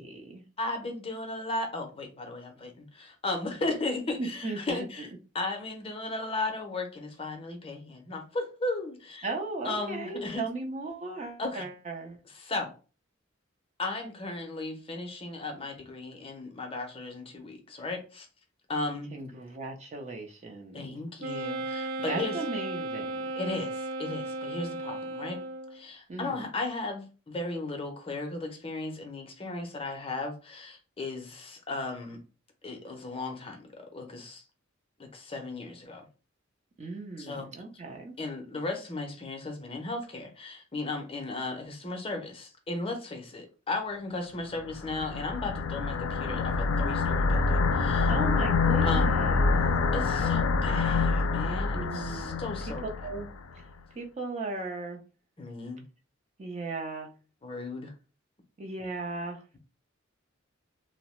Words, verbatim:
I've been doing a lot. Oh, wait, by the way, I'm fighting. Um, I've been doing a lot of work and it's finally paying. No, woohoo! Oh, okay. Um, Tell me okay. more. So I'm currently finishing up my degree in my bachelor's in two weeks, right? Um, Congratulations. Thank you. But That's here's amazing. it is, it is. But here's the problem, right? I don't. ha- Mm. I have very little clerical experience, and the experience that I have is um it was a long time ago. Like it's like seven years ago. Mm. So, Okay. and the rest of my experience has been in healthcare. I mean, I'm in uh, customer service. And let's face it, I work in customer service now, and I'm about to throw my computer off a three-story building. Oh my Um, goodness. it's so bad, man, and it's so so People bad. people are Mean, yeah. rude. Yeah.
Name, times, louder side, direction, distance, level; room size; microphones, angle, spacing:
voice 1, 0.0-0.4 4.2-5.1 9.2-12.2 19.1-20.9 22.0-23.3 26.1-26.5 36.8-38.2 48.1-49.5 51.7-52.4 53.0-53.3 53.6-53.7 53.9-55.0 56.4-57.1 58.6-59.4, right 3 dB, 35° right, 0.5 m, -37 dB
voice 2, 0.6-5.1 5.3-9.3 9.6-10.4 11.4-11.7 12.3-12.7 13.8-18.3 18.7-19.3 20.7-22.4 23.4-25.4 25.7-32.2 32.6-34.4 35.0-36.1 37.2-37.5 38.2-48.1 48.8-49.1 49.9-52.8 55.4-55.8 57.4-57.9, left 2 dB, 30° left, 0.6 m, -35 dB
Wind instrument woodwind instrument, 21.2-25.8, right 2 dB, 85° right, 0.4 m, -35 dB
sound 1, 44.6-53.3, left 4 dB, 85° left, 0.4 m, -26 dB
2.7 x 2.0 x 3.0 m
head